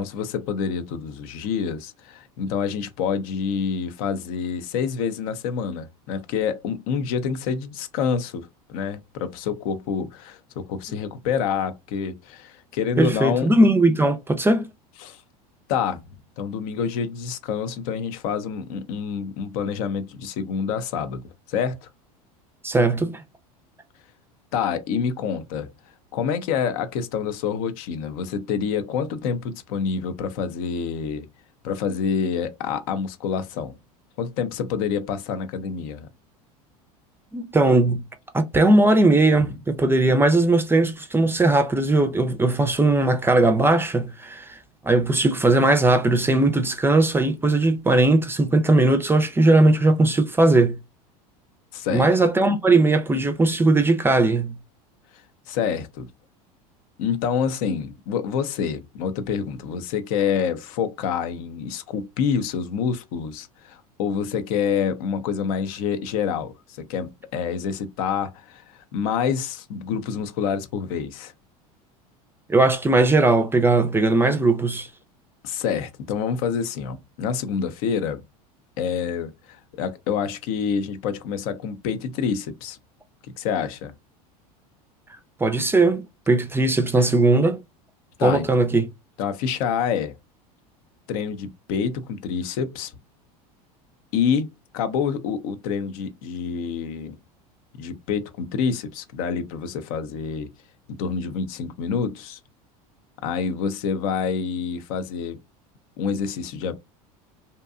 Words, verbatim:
Se você poderia todos os dias, então a gente pode fazer seis vezes na semana, né? Porque um, um dia tem que ser de descanso, né? Para o seu corpo, seu corpo se recuperar, porque querendo ou Perfeito. não, Domingo, então, pode ser? tá. Então domingo é o dia de descanso, então a gente faz um, um, um um planejamento de segunda a sábado, certo? Certo. Tá, e me conta, como é que é a questão da sua rotina? Você teria quanto tempo disponível para fazer para fazer a, a musculação? Quanto tempo você poderia passar na academia? Então, até uma hora e meia eu poderia, mas os meus treinos costumam ser rápidos, viu? Eu, eu faço numa carga baixa, aí eu consigo fazer mais rápido, sem muito descanso, aí coisa de quarenta, cinquenta minutos eu acho que geralmente eu já consigo fazer. Mas Certo, até uma hora e meia por dia eu consigo dedicar ali. certo. Então, assim, vo- você, uma outra pergunta, você quer focar em esculpir os seus músculos ou você quer uma coisa mais ge- geral? Você quer é, exercitar mais grupos musculares por vez? Eu acho que mais geral, pegar, pegando mais grupos. Certo, então vamos fazer assim, ó. Na segunda-feira, é, a- eu acho que a gente pode começar com peito e tríceps. O que que você acha? Pode ser. Peito e tríceps na segunda. Tô Tá, anotando aqui. então a ficha A é treino de peito com tríceps e acabou o, o treino de, de, de peito com tríceps, que dá ali para você fazer em torno de vinte e cinco minutos. Aí você vai fazer um exercício de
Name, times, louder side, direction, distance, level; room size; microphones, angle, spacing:
voice 1, 0.0-13.6 15.0-15.2 15.7-16.0 16.4-21.2 21.5-21.9 24.5-25.7 26.1-31.3 31.6-33.7 34.2-36.1 39.4-39.5 51.7-52.1 55.5-56.1 57.0-68.6 68.9-71.3 75.4-78.2 78.8-82.8 83.4-83.9 88.2-88.5 89.2-90.1 91.1-92.9 94.1-94.5 94.7-97.1 97.8-100.5 100.9-102.4 103.2-105.4 106.0-106.7, left 6 dB, 65° left, 0.5 m, -27 dB
voice 2, 13.0-14.7 22.6-23.2 37.3-38.0 38.3-44.6 44.8-50.8 51.9-54.6 72.5-74.9 85.4-87.6 88.2-88.9, right 2 dB, 10° right, 0.4 m, -19 dB
2.6 x 2.2 x 2.4 m
hypercardioid pair, 90°, 19 cm